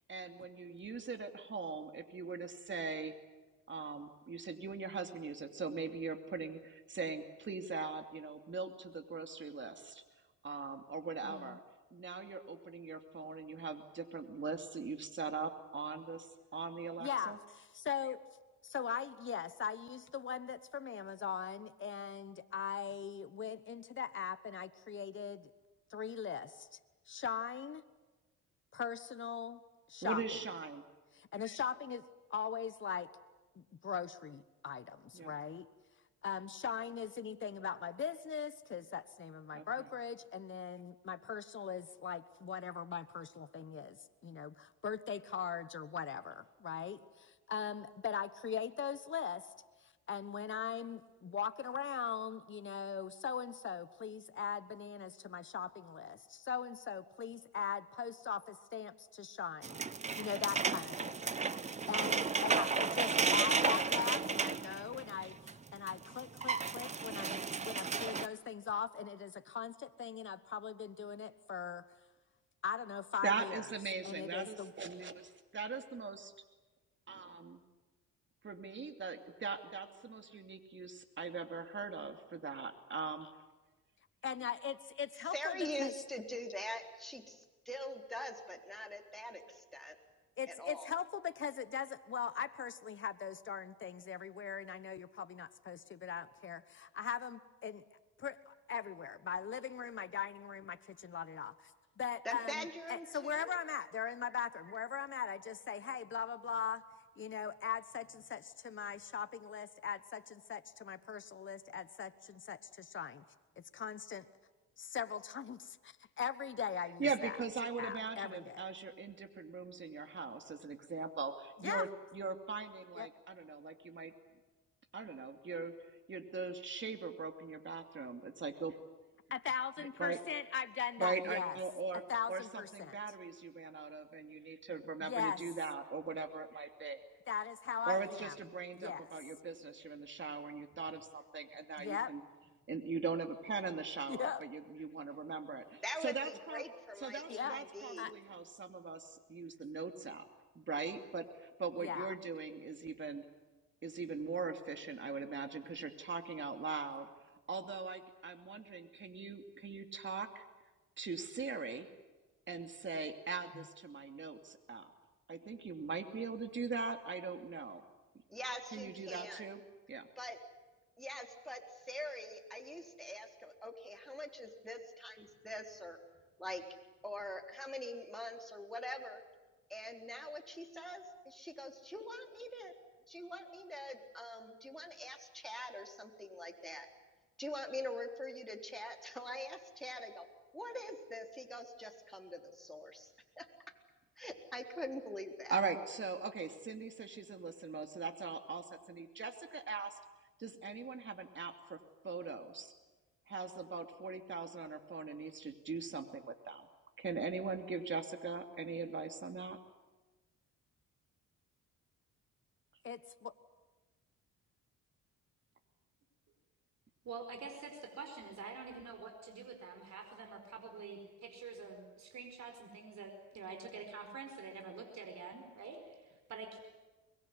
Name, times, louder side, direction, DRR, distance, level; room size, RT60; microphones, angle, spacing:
voice 1, 0.1-3.1 3.7-10.0 10.4-11.6 11.9-16.3 16.5-17.4 30.0-30.8 35.1-35.3 39.5-39.9 73.2-76.3 77.1-77.6 78.4-83.3 117.0-124.1 124.9-125.7 126.1-128.8 129.8-130.2 131.0-132.0 132.3-137.0 137.9-142.2 142.7-146.6 147.0-150.2 150.5-153.2 153.8-160.4 161.0-161.9 162.5-164.9 165.3-167.8 168.7-169.6 169.9-170.1 195.5-200.0 200.4-201.8 202.0-202.7 203.3-206.6 207.0-209.6, right 4 dB, 40° right, 7 dB, 2.8 m, -41 dB
voice 2, 11.2-11.6 17.0-18.2 18.6-25.5 25.9-26.7 27.1-27.8 28.7-29.6 29.9-30.2 31.1-32.0 32.3-33.1 33.5-35.7 36.2-49.5 50.1-59.8 60.2-61.4 61.9-71.8 72.6-73.6 74.0-74.7 84.2-85.9 90.4-97.8 98.2-101.5 102.0-106.8 107.2-113.2 113.6-114.3 114.8-117.4 117.8-118.6 121.6-121.8 123.0-123.1 129.3-131.6 132.1-132.9 135.0-135.4 137.3-138.3 138.8-139.1 141.8-142.1 144.1-144.4 147.3-147.6 148.0-148.1 151.8-152.1 163.5-163.6 212.8-213.3, left 8 dB, 40° left, 13 dB, 1.2 m, -40 dB
sound 1, 59.6-65.5 65.9-66.0 66.2-68.3, right 4 dB, 25° right, 0.8 m, -33 dB
voice 3, 85.3-90.0 90.5-90.9 102.2-103.5 145.8-148.1 168.3-169.5 170.2-170.4 171.0-176.0 176.4-176.6 177.0-179.2 179.7-182.7 183.1-186.9 187.4-190.3 190.5-193.5 194.2-195.6, left 1 dB, ahead, 3 dB, 3.9 m, -44 dB
voice 4, 217.0-226.6, right 5 dB, 60° right, 5 dB, 4.8 m, -47 dB
23.5 x 22.0 x 9.8 m, 1.2 s
cardioid pair, 90°, 30 cm